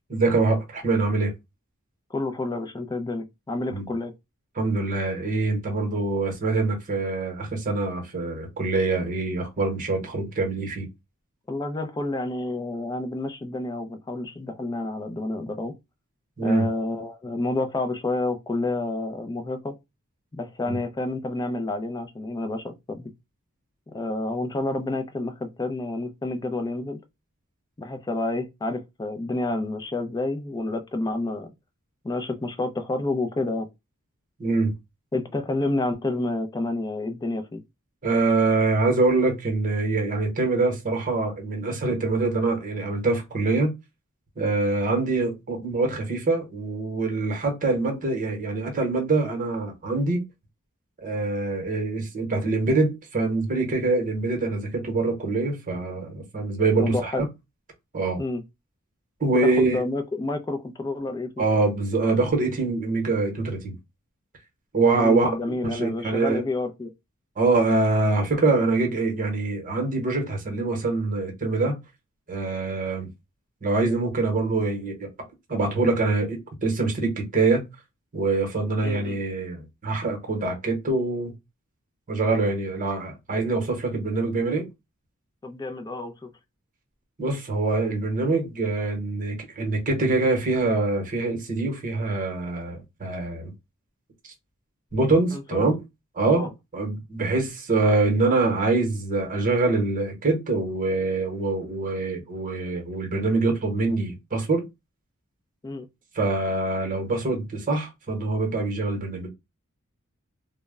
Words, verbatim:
ازيك يا عبد الرحمن عامل ايه؟ كله فل يا باشا، انت ايه الدنيا عامل ايه في الحمد الكليه؟ الحمد لله. ايه انت برضو سمعت انك في اخر سنة في الكلية، ايه اخبار مشروع التخرج بتعمل ايه فيه؟ والله زي الفل يعني. يعني بنمشي الدنيا وبنحاول نشد حيلنا يعني على قد ما نقدر اهو. امم آه، الموضوع صعب شويه والكليه مرهقه، بس يعني فاهم انت بنعمل اللي علينا عشان ايه ما نبقاش اكتر دي. آه، وان شاء الله ربنا يكرم اخر ترم ونستنى الجدول ينزل، بحيث ابقى ايه عارف الدنيا ماشيه ازاي ونرتب معانا مناقشه مشروع التخرج وكده يعني. امم انت تكلمني عن ترم تمانية، ايه الدنيا فيه؟ آه عايز اقول لك ان هي- يعني الترم ده الصراحة من اسهل الترمات اللي انا يعني عملتها في الكلية. آه عندي مواد خفيفة، وحتى المادة يعني اتى المادة انا عندي آه بتاعت الامبيدد. فبالنسبة لي كده كده الامبيدد انا ذاكرته بره الكلية، ف- فبالنسبة لي برضه موضوع حلو. سهلة. اه امم و بتاخد مايكرو, مايكرو كنترولر ايه فيه؟ اه بز... آه، باخد تمنمية ميجا اتنين وتلاتين. و... و... امم جميل، مش انا انا شغال اي يعني. في ار فيه. اه آه، على فكره انا جيج يعني عندي بروجكت هسلمه اصلا الترم ده. آه لو عايزني ممكن برضه ابعته لك. انا كنت لسه مشتري الكتايه، وفضل انا يعني امم هحرق كود على الكت و- واشغله. يعني لو عايزني اوصف لك البرنامج بيعمل ايه. طب جامد، اه اوصف لي. بص، هو البرنامج آه، ان ان الكت كده كده فيها فيها ال سي دي وفيها بوتونز، سنسور. تمام. اه اه. بحيث آه، ان انا عايز اشغل الكت و... و... و... و... والبرنامج يطلب مني باسورد. امم فلو باسورد صح فان هو بيبقى بيشغل البرنامج.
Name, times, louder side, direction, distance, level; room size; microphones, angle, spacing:
voice 1, 0.1-1.3 3.7-3.9 4.6-10.9 16.4-16.7 20.7-20.8 34.4-34.7 38.0-43.7 44.4-50.2 51.0-57.2 57.9-58.2 59.2-59.8 61.4-63.8 64.7-65.4 65.6-66.4 67.4-71.7 72.3-73.1 73.6-75.1 75.5-77.7 78.1-81.3 82.1-84.7 87.2-93.5 94.9-95.7 96.1-104.6 106.1-109.3, right 3 dB, 40° right, 0.9 m, -24 dB
voice 2, 2.1-4.1 11.5-15.7 16.4-19.8 20.3-23.1 23.9-27.0 27.8-31.5 32.0-33.7 35.1-37.6 56.8-57.3 58.2-58.4 59.3-61.4 65.0-66.9 78.8-79.2 85.4-86.3 95.3-95.6 96.2-96.5 105.6-105.9, left 2 dB, 20° left, 0.4 m, -29 dB
2.1 x 2.0 x 3.4 m
head